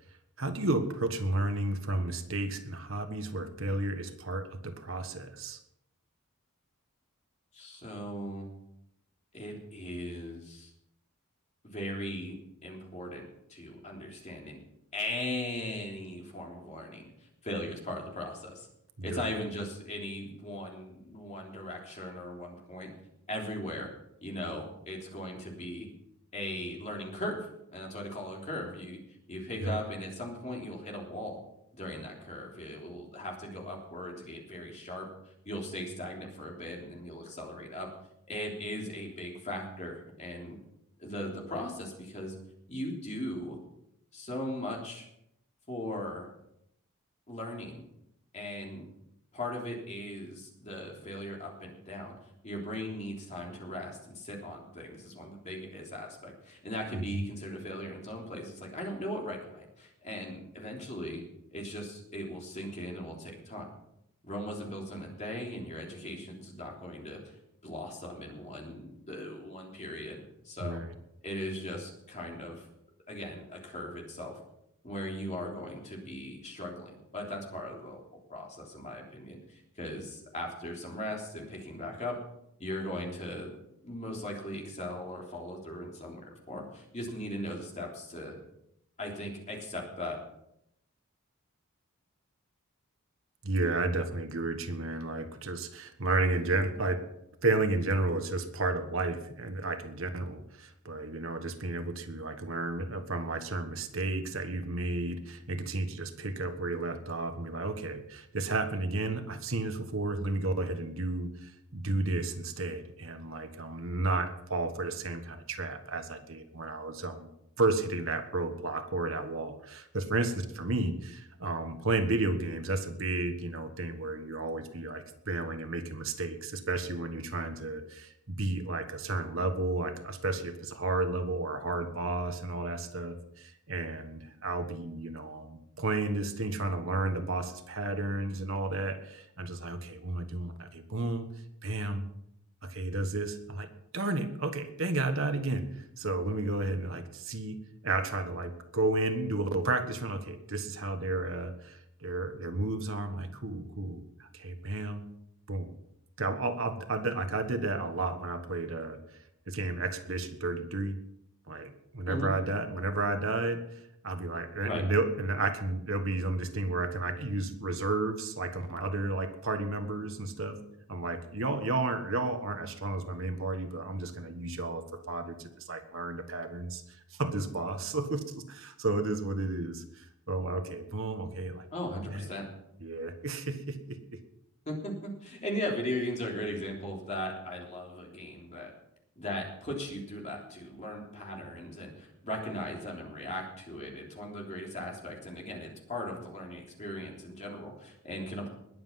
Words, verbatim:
How do you approach learning from mistakes and hobbies where failure is part of the process? So it is very important to understand in any form of learning, failure is part of the process. It's not Yep. even just any one one direction or one point. Everywhere, you know, it's going to be a learning curve, and that's why they call it a curve. You you pick Yep. up, and at some point you'll hit a wall during that curve. It will have to go upwards, get very sharp. You'll stay stagnant for a bit, and then you'll accelerate up. It is a big factor in the the process because you do so much for learning, and part of it is the failure up and down. Your brain needs time to rest and sit on things is one of the biggest aspect, and that can be considered a failure in its own place. It's like I don't know it right away, and eventually it's just it will sink in and will take time. Rome wasn't built in a day, and your education is not going to blossom in one the one period. So Right. it is just kind of again a curve itself where you are going to be struggling, but that's part of the whole process, in my opinion. Because after some rest and picking back up, you're going to most likely excel or follow through in some way or form. You just need to know the steps to, I think, accept that. Yeah, I definitely agree with you, man. Like just learning in gen, like failing in general is just part of life, and like in general. But you know, just being able to like learn uh, from like certain mistakes that you've made and continue to just pick up where you left off and be like, okay, this happened again. I've seen this before. Let me go ahead and do do this instead, and like um not fall for the same kind of trap as I did when I was um first hitting that roadblock or that wall. Because for instance, for me, um, playing video games, that's a big, you know, thing where you always be like failing and making mistakes, especially when you're trying to beat like a certain level, like especially if it's a hard level or a hard boss and all that stuff. And I'll be, you know, playing this thing, trying to learn the boss's patterns and all that. I'm just like, okay, what am I doing? Okay, boom, bam. Okay, it does this. I'm like, darn it. Okay, dang, I died again. So let me go ahead and like see. And I'll try to like go in, do a little practice run. Okay, this is how their uh, their their moves are. I'm like, cool, cool. Okay, bam, boom. I, I, I, I did, like I did that a lot when I played uh, this game Expedition thirty-three. Like whenever I Hmm. died, whenever I died, I'll be like, and, and Right. they'll- and I can there'll be some this thing where I can like use reserves like of my other like party members and stuff. I'm like, y'all y'all aren't y'all aren't as strong as my main party, but I'm just gonna use y'all for fodder to just like learn the patterns of this boss. So, it's just- so it is what it is. So I'm like, okay, boom, okay, like Oh, man, one hundred percent. yeah. And yeah, video games are a great example of that. I love a game that that puts you through that to learn patterns and recognize them and react to it. It's one of the greatest aspects, and again, it's part of the learning experience in general, and can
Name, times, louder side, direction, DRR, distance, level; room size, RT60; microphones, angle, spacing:
voice 1, 0.4-5.6 19.0-19.2 29.6-29.8 56.9-57.2 70.6-70.9 93.4-97.0 97.4-117.3 117.6-141.3 141.6-142.0 142.6-143.7 143.9-155.0 155.5-155.7 156.2-159.0 159.5-161.0 161.5-163.6 164.0-170.6 170.9-176.8 177.1-181.7 181.9-182.3 182.8-184.2, right 2 dB, 60° right, 8 dB, 1.4 m, -32 dB
voice 2, 7.5-8.5 9.3-10.7 11.6-12.4 12.6-14.6 14.9-18.7 19.0-22.9 23.3-23.9 24.2-25.9 26.3-27.4 27.7-29.0 29.3-31.4 31.7-35.1 35.4-37.9 38.3-40.6 41.0-42.3 42.7-43.6 44.1-45.1 45.7-46.3 47.3-47.8 48.3-48.9 49.3-61.2 61.5-63.6 64.2-67.4 67.6-70.8 71.2-72.7 73.1-74.4 74.8-78.0 78.3-82.2 82.6-83.5 83.8-88.4 89.0-90.2 162.0-162.3 164.6-164.8 181.7-182.5 184.6-188.7 189.2-198.5, left 1 dB, 30° left, 0 dB, 3.4 m, -38 dB
20.5 x 7.8 x 5.8 m, 0.77 s
head